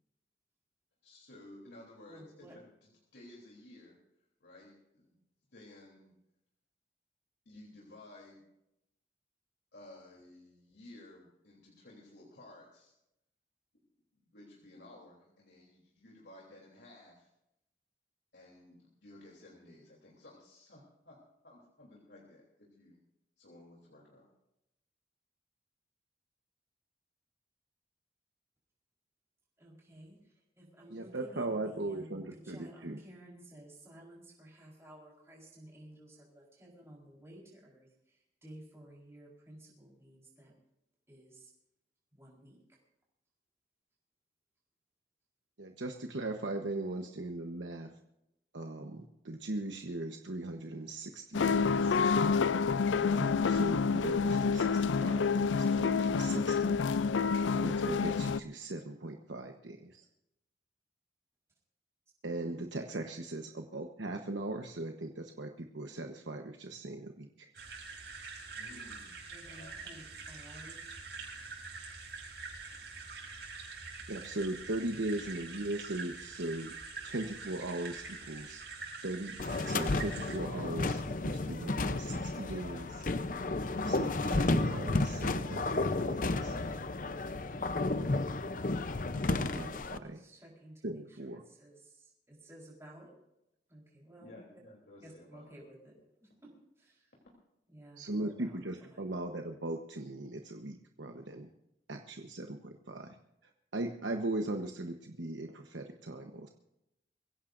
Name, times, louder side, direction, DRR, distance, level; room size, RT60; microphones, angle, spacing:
voice 1, 1.0-2.7 3.1-4.0 4.4-5.2 5.5-6.1 7.4-8.4 9.7-12.9 14.1-17.3 18.3-21.2 21.4-23.0 23.4-24.3 68.5-69.2 69.5-69.9 94.2-95.5, left 1 dB, 70° left, -3 dB, 3.3 m, -55 dB
voice 2, 2.1-2.6 29.6-40.5 41.1-41.5 42.1-42.8 62.4-62.6 69.3-71.0 89.9-93.1 93.7-94.4 95.0-97.1 97.7-99.1, right 1 dB, 15° right, -4 dB, 4.2 m, -54 dB
voice 3, 30.9-33.0 45.6-47.9 48.5-51.9 53.0-56.8 57.5-60.0 62.2-67.5 74.1-76.7 77.0-78.6 79.0-79.3 79.6-83.0 83.8-86.5 89.3-90.2 90.8-91.4 98.0-101.5 101.9-103.1 103.7-106.5, right 2 dB, 85° right, 4 dB, 1.1 m, -39 dB
sound 1, 51.3-58.4, left 5 dB, 90° left, 0.4 m, -28 dB
sound 2, 67.5-80.4, right 4 dB, 65° right, 5.4 m, -45 dB
sound 3, 79.4-90.0, left 2 dB, 45° left, 0.6 m, -32 dB
23.5 x 16.0 x 2.6 m, 0.85 s
head